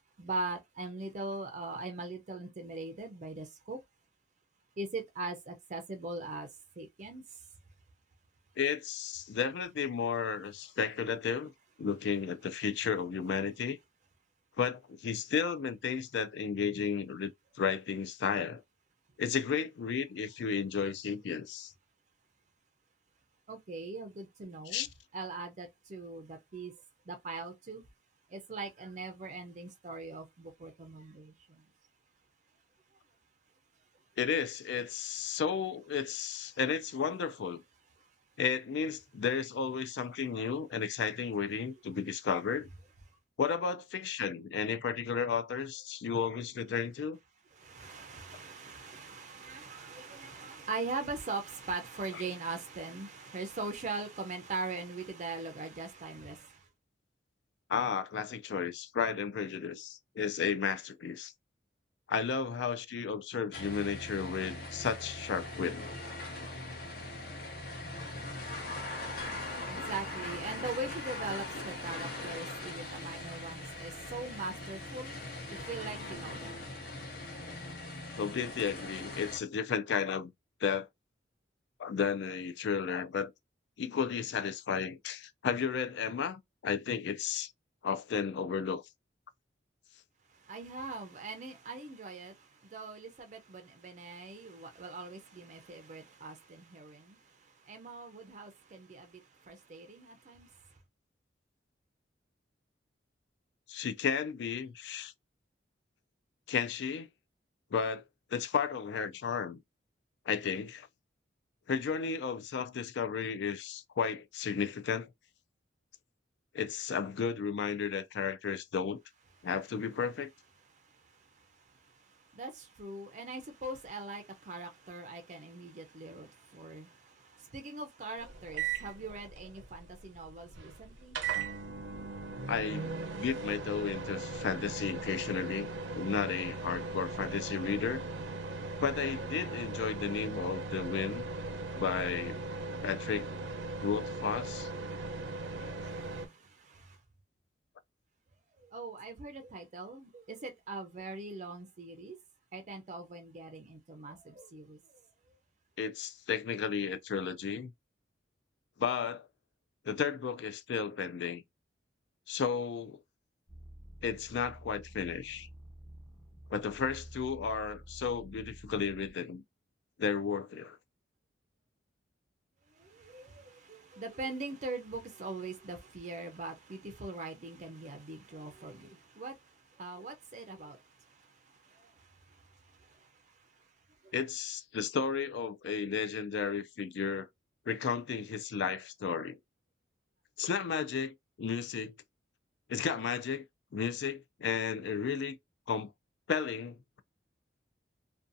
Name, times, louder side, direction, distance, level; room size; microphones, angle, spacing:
voice 1, 0.2-3.8 4.8-7.5 23.5-24.9 25.1-26.7 27.1-27.8 28.3-31.7 38.0-38.1 47.5-56.7 68.9-76.6 90.3-100.8 119.4-119.5 120.6-131.2 139.9-140.0 145.8-147.0 148.6-152.2 152.5-155.0 155.3-155.4 172.7-183.8 184.0-184.1, right 3 dB, 40° right, 0.4 m, -42 dB
voice 2, 8.6-11.5 11.8-13.8 14.6-18.6 19.2-21.7 24.7-24.9 34.2-37.6 38.4-42.7 43.4-47.2 57.7-61.3 62.1-65.9 78.2-80.3 80.6-80.9 81.8-83.3 83.8-87.5 87.8-88.8 103.7-105.1 106.5-107.1 107.7-108.0 108.3-109.6 110.3-110.9 111.7-115.1 116.5-119.0 119.4-120.3 132.5-138.1 138.8-141.3 141.7-142.4 142.8-143.4 143.8-144.7 145.6-145.7 155.8-157.7 158.8-159.3 159.8-161.4 162.3-163.0 164.0-165.5 166.5-169.4 170.0-170.8 184.1-187.3 187.7-189.4 190.4-191.9 192.7-193.4 193.7-195.4 195.7-195.9 196.3-197.0, left 6 dB, 70° left, 0.3 m, -33 dB
sound 1, 63.5-79.4, left 2 dB, 55° left, 0.8 m, -41 dB
sound 2, 128.2-146.3, right 3 dB, 90° right, 0.6 m, -39 dB
sound 3, 163.5-169.1, right 1 dB, 20° left, 0.7 m, -51 dB
2.6 x 2.2 x 2.5 m
head